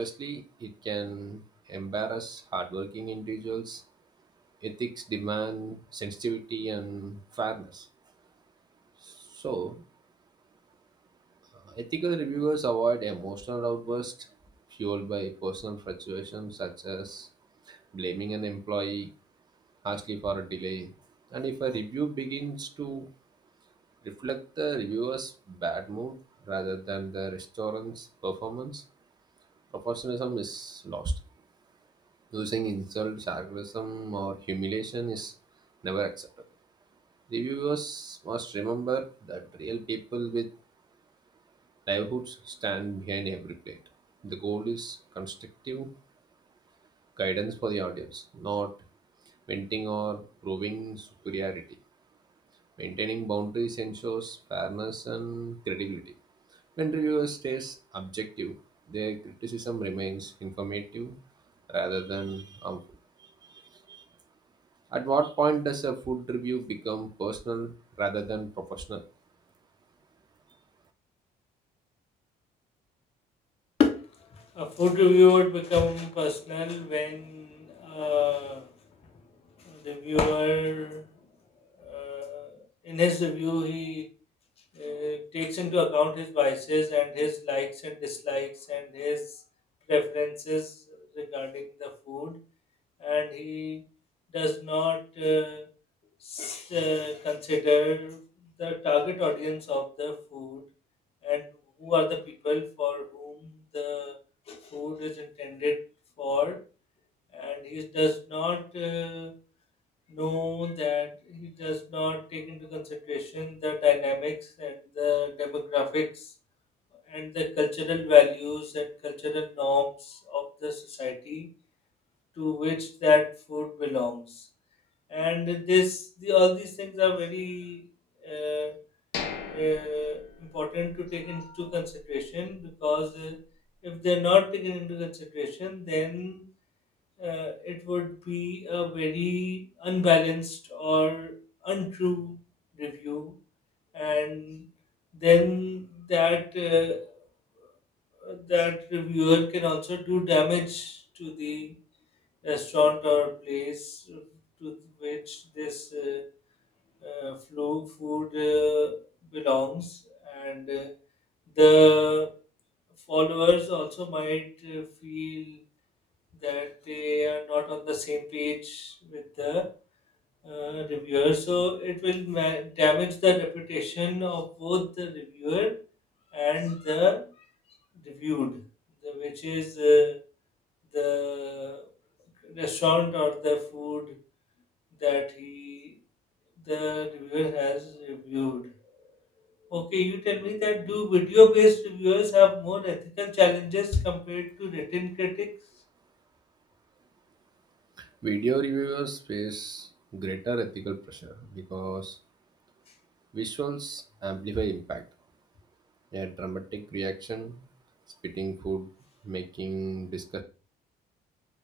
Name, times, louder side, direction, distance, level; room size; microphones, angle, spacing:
voice 1, 0.0-3.8 4.6-7.9 9.0-9.8 11.5-14.3 14.7-17.3 17.7-19.1 19.8-20.9 21.3-23.1 24.0-26.2 26.4-28.8 29.7-31.1 32.3-35.3 35.8-36.3 37.3-40.5 41.9-43.8 44.2-45.9 47.2-48.7 49.5-51.6 52.8-56.1 56.5-58.6 58.9-61.2 61.7-62.8 63.2-64.1 64.9-69.0 198.0-202.2 203.3-205.0 206.1-207.7 208.2-208.9 209.2-210.4, right 4 dB, 25° right, 0.4 m, -33 dB
voice 2, 74.6-78.7 79.7-81.0 81.8-82.6 82.9-84.0 84.8-89.2 89.9-92.4 93.0-93.8 94.3-95.6 96.3-98.2 98.6-100.6 101.2-101.4 101.8-104.2 104.5-105.8 106.2-106.6 107.3-109.3 110.1-116.1 117.1-121.5 122.4-124.2 125.1-127.8 128.2-128.8 129.5-130.2 130.5-133.4 133.8-136.4 137.2-141.4 141.6-142.4 142.8-143.3 143.9-144.7 145.2-147.0 148.2-151.7 152.4-154.2 154.6-154.7 155.0-156.2 157.0-159.0 159.3-160.0 160.3-160.9 161.6-162.3 163.1-165.6 166.4-169.7 170.4-175.7 176.3-177.2 178.1-178.6 179.0-180.2 180.9-181.8 182.4-184.1 185.0-185.8 186.7-188.7 189.7-195.5, left 3 dB, 35° left, 0.5 m, -27 dB
sound 1, 129.1-131.1 131.4-131.5 132.0-132.2, left 6 dB, 80° left, 0.5 m, -38 dB
2.1 x 2.1 x 2.9 m
cardioid pair, 110°, 17 cm